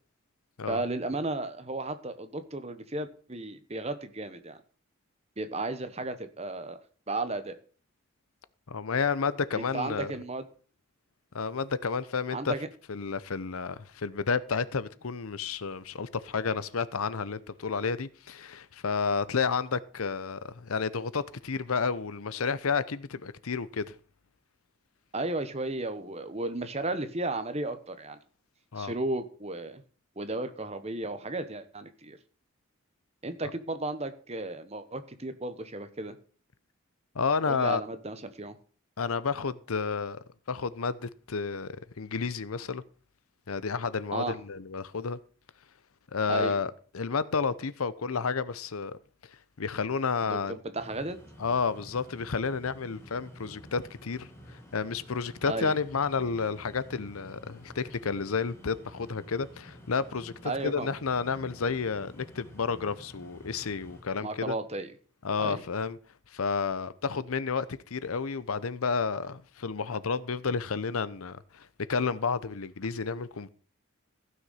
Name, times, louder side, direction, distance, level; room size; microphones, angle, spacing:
voice 1, 0.7-4.6 5.4-6.8 7.1-7.6 9.5-10.5 12.3-12.7 25.1-28.2 28.8-29.8 30.2-32.2 33.2-36.2 37.4-38.6 44.1-44.4 46.3-46.5 50.3-51.2 55.5-55.7 60.4-60.9 64.2-64.9 65.4-65.6, right 2 dB, 30° right, 1.1 m, -34 dB
voice 2, 8.7-10.1 11.3-12.5 12.9-23.9 28.7-28.9 37.1-37.8 39.0-40.2 40.5-42.8 43.5-45.2 46.1-48.9 49.6-50.6 51.4-64.6 65.2-66.0 66.3-73.5, left 5 dB, 85° left, 0.7 m, -31 dB
sound 1, 50.8-64.0, equal, 10° left, 2.1 m, -50 dB
15.0 x 6.4 x 5.6 m
head